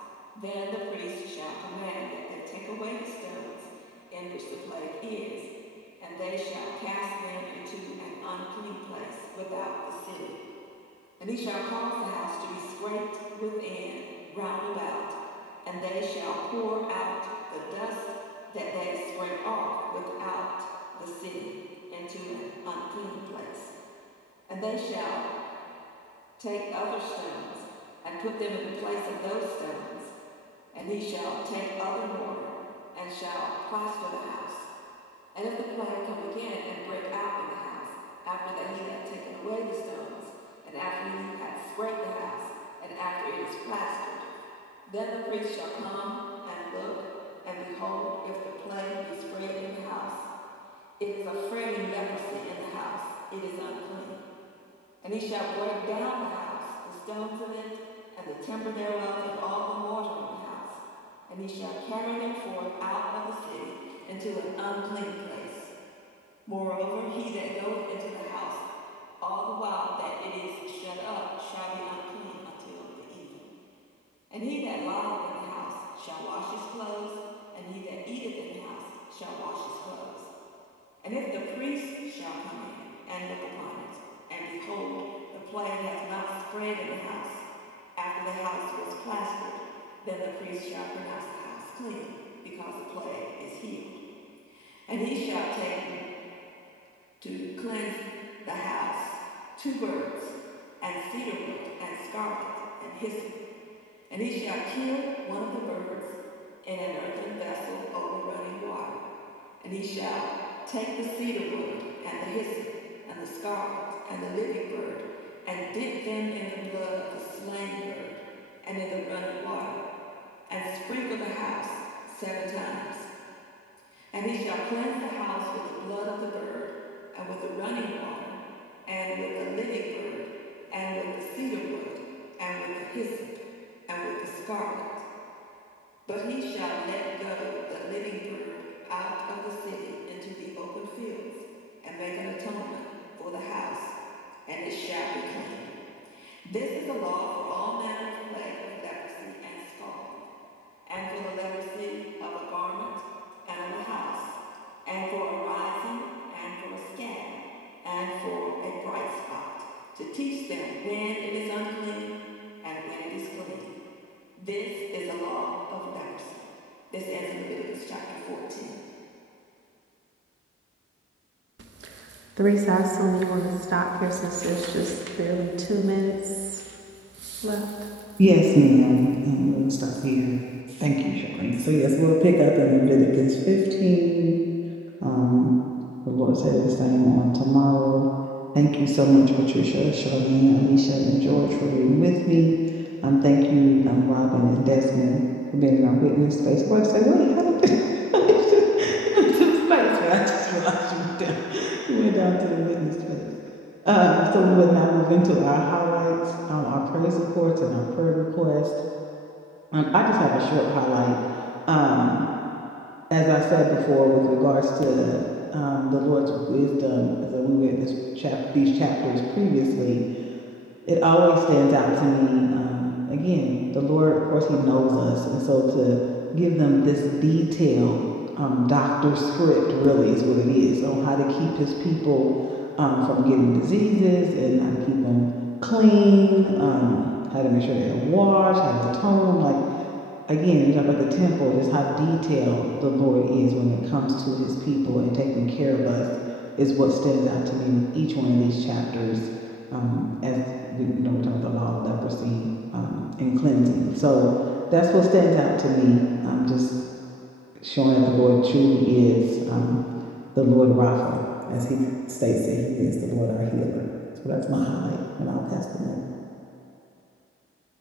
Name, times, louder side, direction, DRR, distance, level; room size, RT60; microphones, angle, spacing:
voice 1, 0.3-5.4 6.0-10.3 11.2-13.0 13.3-15.0 15.7-17.2 17.5-18.0 18.5-20.4 20.9-21.5 21.9-23.7 24.5-25.3 26.4-27.5 28.0-30.0 30.7-32.5 32.9-34.6 35.3-37.9 38.2-40.2 40.6-42.4 42.8-44.2 44.9-47.0 47.4-50.2 51.0-54.2 55.0-57.7 58.2-60.6 61.3-65.7 66.5-68.6 69.2-73.4 74.3-77.1 77.5-78.8 79.1-80.2 81.0-83.9 84.3-85.0 85.5-87.4 88.0-89.6 90.0-92.1 92.4-93.9 94.5-96.0 97.2-98.0 98.5-99.2 99.6-100.3 100.8-102.4 102.8-103.3 104.1-106.1 106.6-109.0 109.6-110.3 110.7-112.7 113.1-113.8 114.0-118.2 118.7-119.8 120.5-121.8 122.1-123.1 123.9-126.7 127.1-128.4 128.9-130.3 130.7-132.0 132.4-133.3 133.9-134.8 136.1-138.6 138.9-141.3 141.8-142.8 143.2-143.9 144.5-145.7 146.1-150.2 150.9-152.9 153.5-154.3 154.9-157.4 157.8-159.5 159.9-162.1 162.6-163.7 164.4-166.4 166.9-168.8, equal, 25° left, -7 dB, 1.9 m, -34 dB
voice 2, 172.4-176.2 176.5-176.6 177.2-177.9, right 2 dB, 85° right, 3 dB, 0.7 m, -25 dB
voice 3, 178.2-180.4 180.8-184.4 185.0-185.5 186.1-188.1 188.5-192.5 193.0-195.2 195.5-203.3 203.8-206.2 206.5-208.7 209.7-211.2 211.7-212.3 213.1-220.3 220.8-226.0 226.3-228.0 228.4-235.3 235.6-239.9 240.3-246.1 246.6-249.2 249.7-250.4 250.7-254.3 254.7-256.7 257.6-259.8 260.4-261.2 261.5-263.9 264.2-266.0, equal, 35° right, -1 dB, 0.8 m, -21 dB
9.4 x 8.8 x 3.9 m, 2.9 s
head